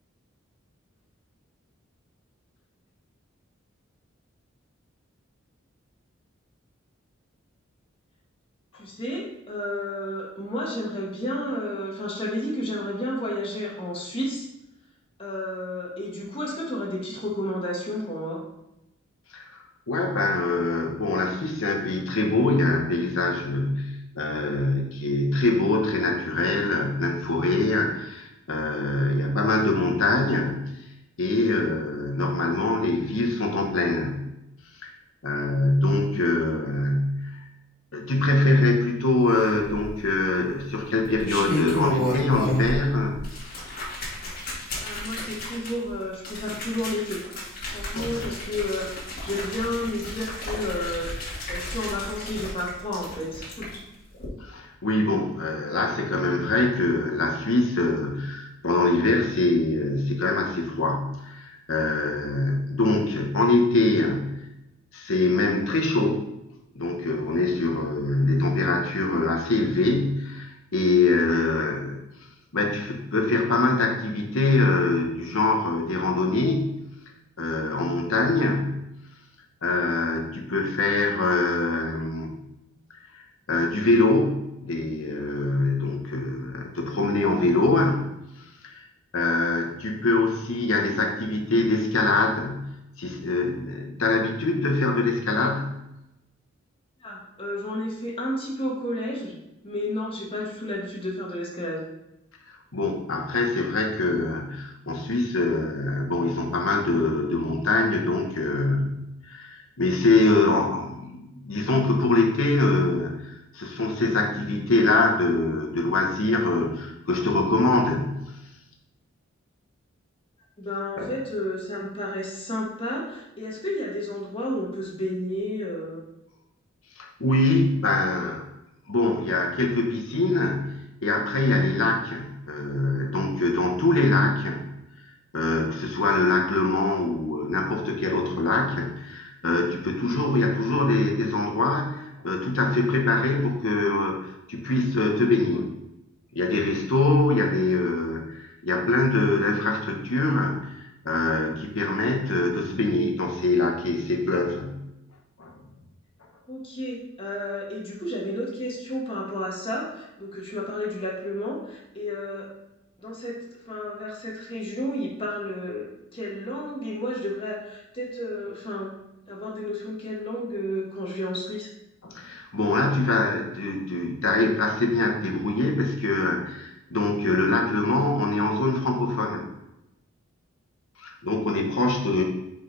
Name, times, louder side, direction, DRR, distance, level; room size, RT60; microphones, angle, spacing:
voice 1, 8.7-14.5 15.2-18.4 44.8-47.2 47.7-53.8 97.0-99.4 99.6-101.8 120.6-126.0 156.5-162.5 163.0-163.4 163.6-168.9 169.3-171.7 181.7-181.9, left 1 dB, 25° left, -2 dB, 1.3 m, -31 dB
voice 2, 19.9-30.7 31.2-34.3 34.8-34.9 35.2-37.3 37.9-43.2 47.9-48.1 54.4-64.4 64.9-66.2 66.7-72.0 72.5-76.7 77.4-78.8 79.6-82.4 83.5-88.0 88.7-88.8 89.1-92.7 93.0-95.8 102.7-108.9 109.3-118.2 121.0-121.1 127.0-128.4 128.9-130.7 131.0-134.7 135.3-145.7 146.3-154.8 155.4-155.6 172.0-179.4 181.0-182.2, left 2 dB, 80° left, 1 dB, 1.1 m, -24 dB
Shaking water bottle, 39.5-40.2 41.0-42.8 43.1-53.8 54.1-54.3, left 1 dB, 45° left, 1.7 m, -32 dB
5.0 x 4.9 x 4.0 m, 0.88 s
head